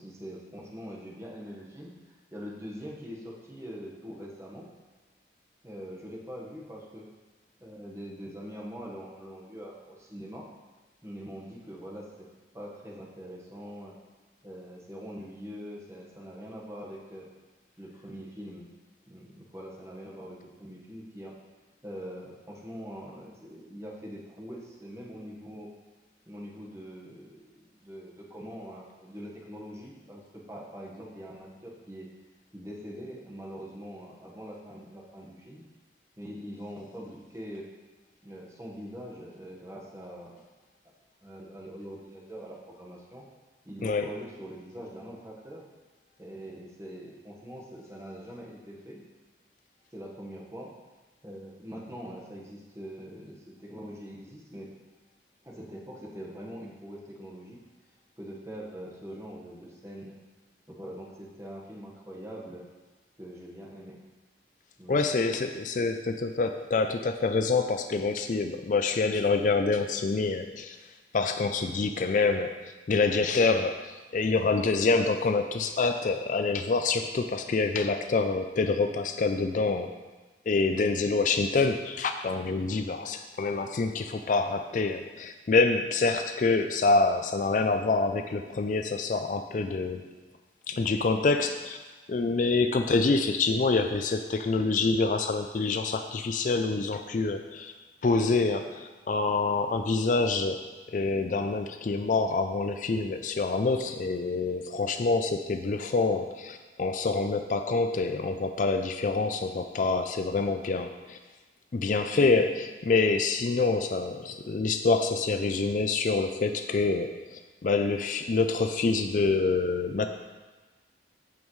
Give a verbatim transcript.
Et c'est franchement, j'ai bien aimé le film. Il y a le deuxième qui est sorti euh, tout récemment. Euh, je ne l'ai pas vu parce que euh, des, des amis à moi l'ont l'ont vu à- au cinéma. Ils m'ont dit que voilà, c'était pas très intéressant, euh, c'est ennuyeux, ça ça n'a rien à voir avec euh, le premier film. Mm, Voilà, ça n'a rien à voir avec le premier film qui a, euh, franchement, euh, c'est- il a fait des prouesses, même au niveau, au niveau de, de, de comment, euh, de la technologie. Parce que par, par exemple, il y a un acteur qui est décédé malheureusement avant la fin, la fin du film. Et ils ont fabriqué euh, son visage euh, grâce à, à- à l'ordinateur, à la programmation. Ils l'ont Ouais. collé sur le visage d'un autre acteur. Et c'est, franchement, ça ça n'a jamais été fait. C'est la première fois. Euh, maintenant, euh, ça existe, euh, cette technologie existe, mais à cette époque, c'était vraiment une prouesse technologique que de faire euh, ce genre de, de scène. Donc voilà, donc c'était un film incroyable que j'ai bien aimé. Ouais, Mm. c'est, c'est, c'est- t'as, t'as- t'as tout à fait raison parce que moi aussi, euh, moi je suis allé le regarder en ciné euh, parce qu'on se dit quand même, Gladiateur, et il y aura le deuxième, donc on a tous hâte à aller le voir, surtout parce qu'il y avait l'acteur euh, Pedro Pascal dedans et Denzel Washington. Donc je me dis, bah, c'est quand même un film qu'il faut pas rater. Même certes que ça, ça n'a rien à voir avec le premier, ça sort un peu de, du contexte. Mais comme tu as dit, effectivement, il y avait cette technologie grâce à l'intelligence artificielle où ils ont pu euh, poser un, un visage euh, d'un membre qui est mort avant le film sur un autre. Et franchement, c'était bluffant. On s'en rend même pas compte et on voit pas la différence. On voit pas. C'est vraiment bien, bien fait. Mais sinon, ça, l'histoire, ça s'est résumé sur le fait que bah, le fi- l'autre fils de Matt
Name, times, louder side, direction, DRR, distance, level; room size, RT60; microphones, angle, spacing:
voice 1, 0.0-1.9 2.3-4.7 5.6-7.1 7.6-10.4 11.0-12.3 12.5-14.0 14.4-17.3 17.8-18.7 19.1-21.4 21.8-25.7 26.3-32.1 32.5-35.7 36.2-37.7 38.2-40.4 41.2-43.2 43.6-45.6 46.2-49.0 49.9-50.7 51.2-54.7 55.4-57.6 58.2-60.2 60.7-62.6 63.2-64.0 64.8-65.1 80.6-81.0 112.1-112.5, equal, 15° right, -3 dB, 1.3 m, -43 dB
voice 2, 64.9-70.8 71.1-79.9 80.5-90.0 90.7-91.8 92.1-97.7 98.0-100.6 100.9-111.2 111.7-120.1, left 3 dB, 45° left, 7 dB, 0.4 m, -26 dB
15.0 x 5.4 x 3.2 m, 1.3 s
head